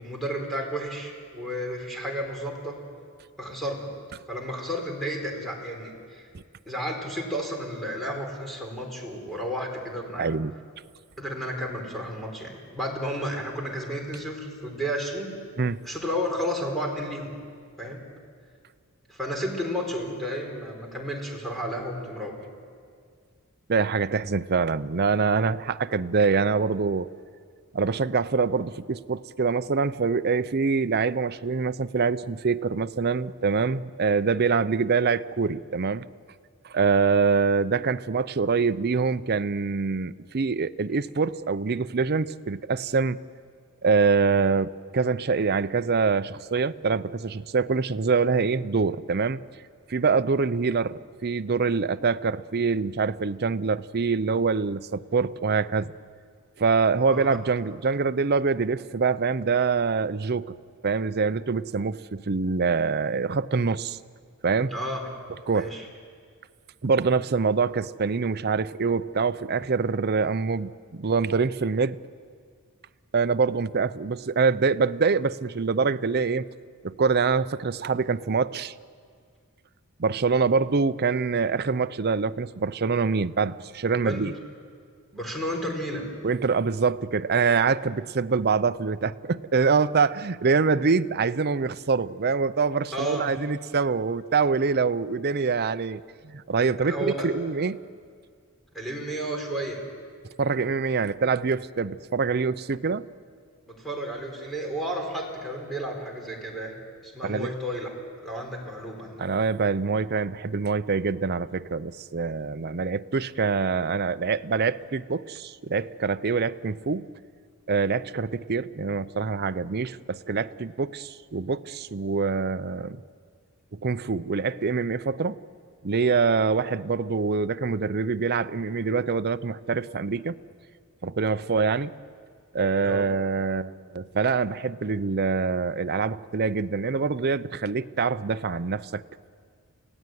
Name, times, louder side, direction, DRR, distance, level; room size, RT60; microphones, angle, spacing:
voice 1, 0.0-2.7 3.4-3.9 4.3-6.3 6.7-10.3 11.2-15.3 15.8-17.3 17.8-18.0 19.1-22.3 57.1-57.3 64.7-65.1 65.5-65.8 84.0-84.2 85.1-86.1 92.9-93.3 96.8-97.3 98.7-99.8 103.7-106.7 107.0-107.9 108.2-109.3 132.8-133.0, equal, ahead, 0 dB, 4.7 m, -32 dB
voice 2, 10.2-10.5 15.6-15.8 23.7-27.1 27.7-36.1 36.6-43.2 43.8-49.4 49.9-55.9 56.6-60.6 60.8-64.0 64.4-64.7 65.5-65.7 66.8-72.0 73.1-76.4 76.8-78.7 80.0-84.3 86.2-97.8 100.4-103.1 107.2-107.6 109.2-117.1 117.7-123.0 123.7-125.4 125.8-130.4 131.0-131.9 132.5-139.0, right 5 dB, 45° right, 14 dB, 0.6 m, -25 dB
28.5 x 17.5 x 9.3 m, 2.1 s
head